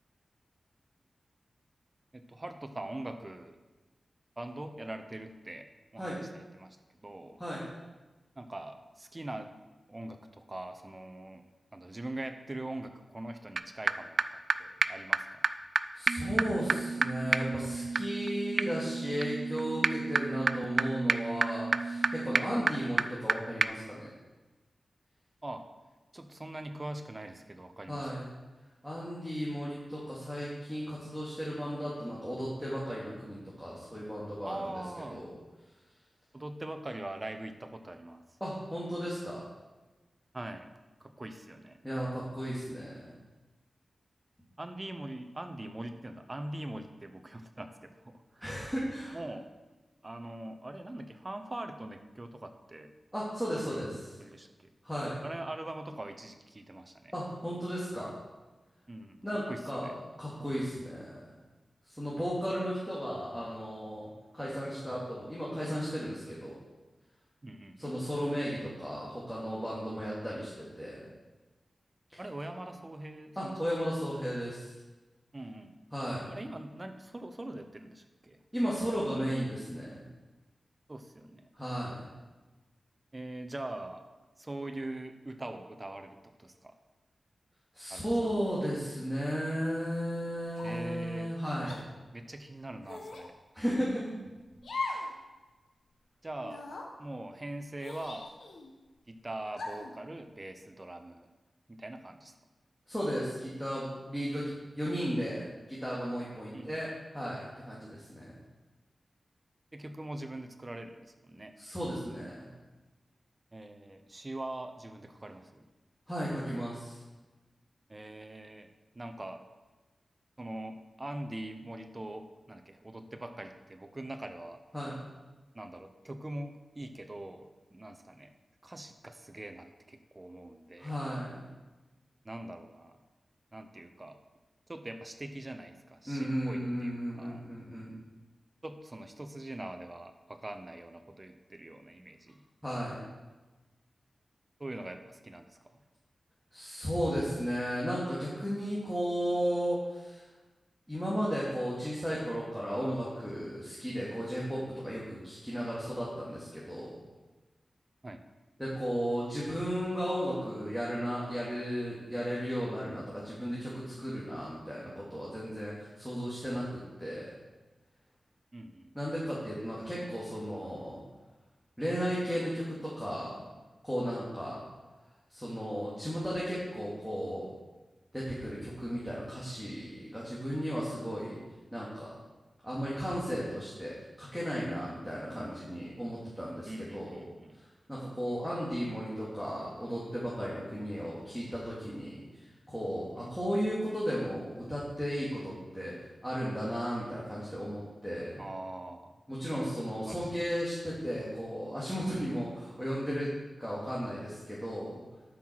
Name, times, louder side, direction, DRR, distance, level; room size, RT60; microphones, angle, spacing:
voice 1, 2.1-3.6 4.4-7.4 8.4-9.5 9.9-11.4 11.7-15.4 25.4-25.7 26.1-28.1 34.4-35.3 36.3-38.2 40.3-40.7 41.0-41.8 44.6-48.4 49.1-49.5 50.0-52.9 53.5-53.9 54.2-54.7 55.2-57.1 58.9-59.2 59.5-59.9 67.4-68.0 72.2-73.6 75.3-75.7 76.3-78.4 80.9-81.5 83.1-84.1 84.4-86.7 87.9-88.3 90.6-91.3 92.1-93.4 96.2-96.7 97.0-98.3 99.1-101.3 101.7-102.4 106.5-106.8 109.7-111.6 113.5-115.7 117.9-119.4 120.4-124.6 125.5-128.3 128.6-131.0 132.2-133.0 133.5-134.2 134.7-137.5 138.6-142.4 144.6-145.8 158.0-158.2 168.5-168.9 181.3-181.5 185.3-185.7 186.6-187.6 193.2-193.3 198.4-199.2 200.0-200.2, right 1 dB, 30° right, 6 dB, 1.0 m, -43 dB
sound 1, 13.6-13.7 13.9-14.0 14.2-14.3 14.5-14.6 14.8-14.9 15.1-15.2 15.4-15.5 15.7-15.8 16.1-23.3 23.6-23.7, right 4 dB, 65° right, 0.3 m, -30 dB
voice 2, 15.9-24.1 27.9-28.2 28.8-34.6 35.1-35.3 38.4-39.4 41.8-43.1 48.4-49.2 53.1-54.0 54.8-55.2 57.1-58.1 59.2-61.4 61.8-64.1 64.3-66.5 67.8-71.1 72.1-72.2 73.4-74.7 75.9-76.3 78.5-80.0 81.5-82.1 87.7-91.8 93.5-94.1 94.8-95.1 102.9-106.9 107.1-108.4 111.6-112.5 116.1-117.0 124.7-125.0 130.8-131.5 136.1-137.9 142.6-143.1 146.5-150.2 150.9-157.0 158.6-167.3 168.9-171.0 171.8-173.5 173.8-174.6 175.3-177.5 178.1-181.4 181.7-182.1 182.6-187.2 187.9-195.9 196.2-198.4 199.3-203.3 203.6-205.0, equal, ahead, -7 dB, 2.6 m, -35 dB
sound 2, 90.5-90.9 91.6-91.8 92.8-93.3 94.6-95.1 95.5-95.6 96.4-96.9 97.8-98.7 99.5-99.9, left 3 dB, 80° left, 1.2 m, -39 dB
11.5 x 5.8 x 4.8 m, 1.2 s
cardioid pair, 50°, 0 cm